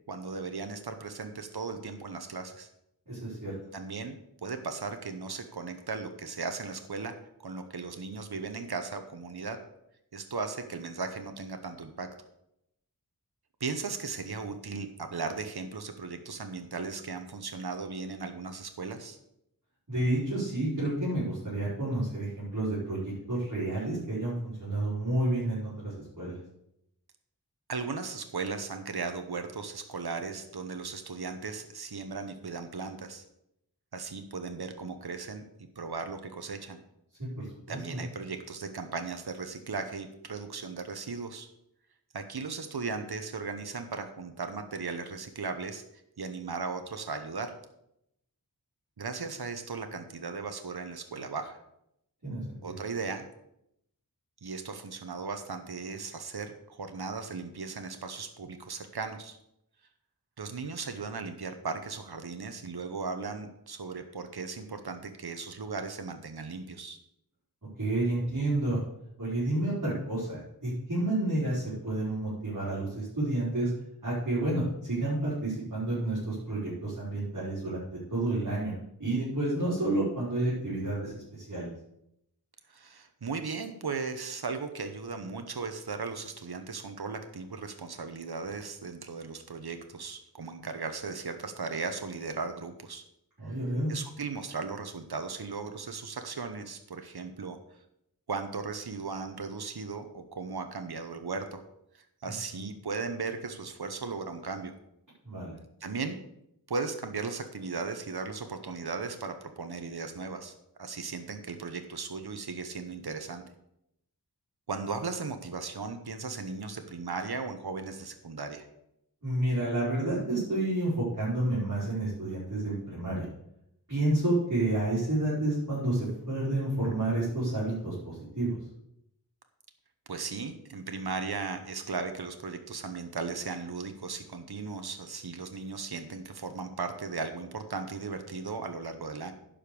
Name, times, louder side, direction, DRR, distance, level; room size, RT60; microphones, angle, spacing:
voice 1, 0.0-2.7 3.7-7.1 7.4-9.6 10.1-12.1 13.6-19.2 27.7-33.2 33.9-35.4 35.8-36.8 37.7-41.5 42.1-45.8 46.2-47.5 49.0-51.6 52.6-53.3 54.4-59.4 60.4-67.0 82.7-93.0 93.4-93.6 93.9-97.6 98.3-101.6 101.9-104.7 105.8-106.2 106.7-110.5 110.8-113.4 114.7-118.7 130.1-139.3, right 4 dB, 75° right, 7 dB, 1.0 m, -37 dB
voice 2, 3.1-3.5 19.9-26.4 37.2-37.8 52.2-52.7 67.8-68.8 69.2-73.7 74.0-77.8 78.1-78.7 79.0-81.7 93.4-93.9 102.5-102.6 105.2-105.5 119.2-123.3 123.9-128.6, right 2 dB, 55° right, -11 dB, 4.9 m, -30 dB
11.0 x 5.1 x 6.9 m, 0.79 s
wide cardioid pair, 50°, 38 cm